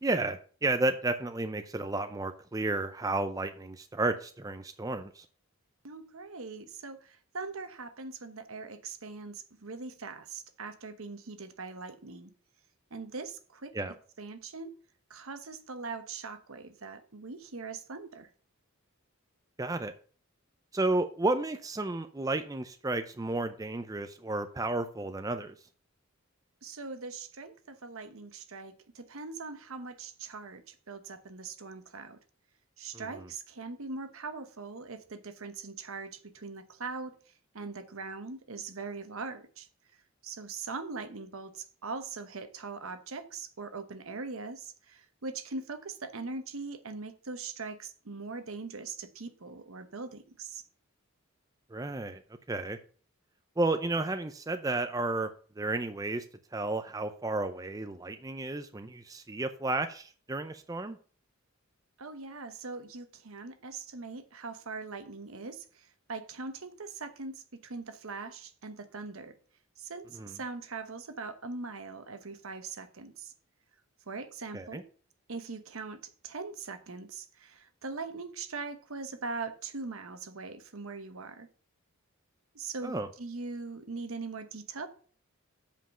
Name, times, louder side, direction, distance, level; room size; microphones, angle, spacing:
voice 1, 0.0-5.3 13.7-13.9 19.6-19.9 20.7-25.5 32.9-33.3 51.7-52.2 52.5-52.8 53.6-55.3 55.6-56.2 56.5-61.0 70.1-70.3 74.5-74.8 82.8-83.1, right 2 dB, 15° right, 0.4 m, -32 dB
voice 2, 5.8-12.3 12.9-13.7 14.2-14.7 15.1-18.3 26.6-32.2 32.8-37.2 37.5-39.7 40.2-50.6 62.0-69.3 69.8-73.3 74.1-74.8 75.3-81.5 82.5-84.9, right 4 dB, 70° right, 1.0 m, -41 dB
7.8 x 5.2 x 5.5 m
head